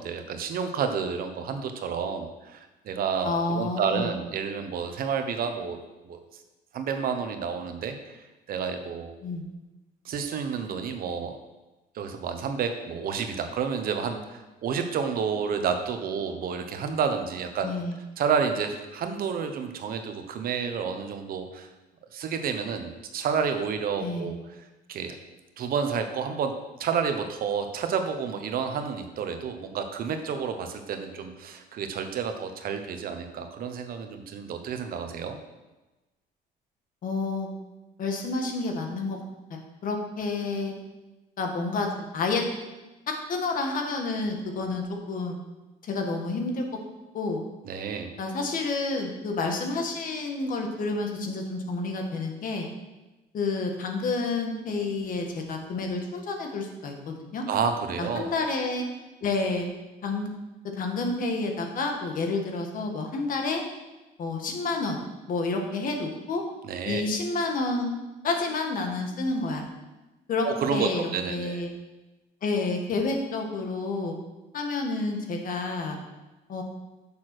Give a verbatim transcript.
이제 약간 신용카드 이런 거 한도처럼 내가 이번 달은 아. 예를 들면 뭐 생활비가 뭐 뭐 삼백만 원이 나오는데 내가 이 뭐 음. 쓸 수 있는 돈이 뭐 여기서 뭐 한 삼백오십 이다. 그러면 인제 뭐 한 오십 정도를 놔두고 뭐 이렇게 한다든지 약간 네. 차라리 인제 한도를 좀 정해 두고 금액을 어느 정도 쓰게 되면은 차 차라리 오히려 뭐 네. 이렇게 두 번 살 거 한 번 차라리 뭐 더 찾아보고 뭐 이런 한은 있더라도 뭔가 금액적으로 봤을 때는 좀 그게 절제가 더 잘 되지 않을까 그런 생각은 좀 드는데 어떻게 생각하세요? 어 말씀하신 게 맞는 것 같아요. 그렇게 그러니까 뭔가 좀 아예 딱 끊어라 하면은 그거는 쪼끔 제가 너무 힘들 것 같고 네. 그러니까 사실은 그 말씀하신 걸 들으면서 진짜 좀 정리가 되는 게 그 당근페이에 제가 금액을 충전해 둘 수가 있거든요. 아 그러니까 한 그래요? 달에 네 당 그 당근페이에다가 뭐 예를 들어서 뭐 한 달에 뭐 십만 원 뭐 이렇게 해 놓고 이 네. 십만 원까지만 나는 쓰는 거야. 어 그런 그렇게 거죠. 네네네. 이렇게 예 계획적으로 하면은 제가 어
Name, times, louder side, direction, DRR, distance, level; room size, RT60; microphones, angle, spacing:
voice 1, 0.0-5.8 6.0-6.2 6.7-8.2 8.5-9.1 10.0-11.4 11.9-17.7 18.2-21.7 22.1-24.6 24.9-25.1 25.6-26.5 26.8-35.4 47.7-48.1 57.5-58.3 66.6-67.0 70.4-71.6, right 6 dB, 60° right, 7 dB, 1.1 m, -30 dB
voice 2, 3.2-4.1 9.2-9.4 17.6-18.0 24.0-24.3 37.0-37.5 38.0-39.2 39.5-40.7 41.4-42.4 43.1-45.4 45.8-46.7 47.1-47.4 48.2-52.7 53.3-57.5 58.0-58.9 59.2-59.7 60.0-60.3 60.8-63.6 64.2-65.0 65.3-66.4 66.9-67.9 68.2-69.6 70.3-71.7 72.4-74.2 74.5-76.0 76.5-76.6, left 3 dB, 55° left, 3 dB, 1.7 m, -29 dB
7.1 x 6.6 x 6.2 m, 1.1 s
cardioid pair, 110°, 17 cm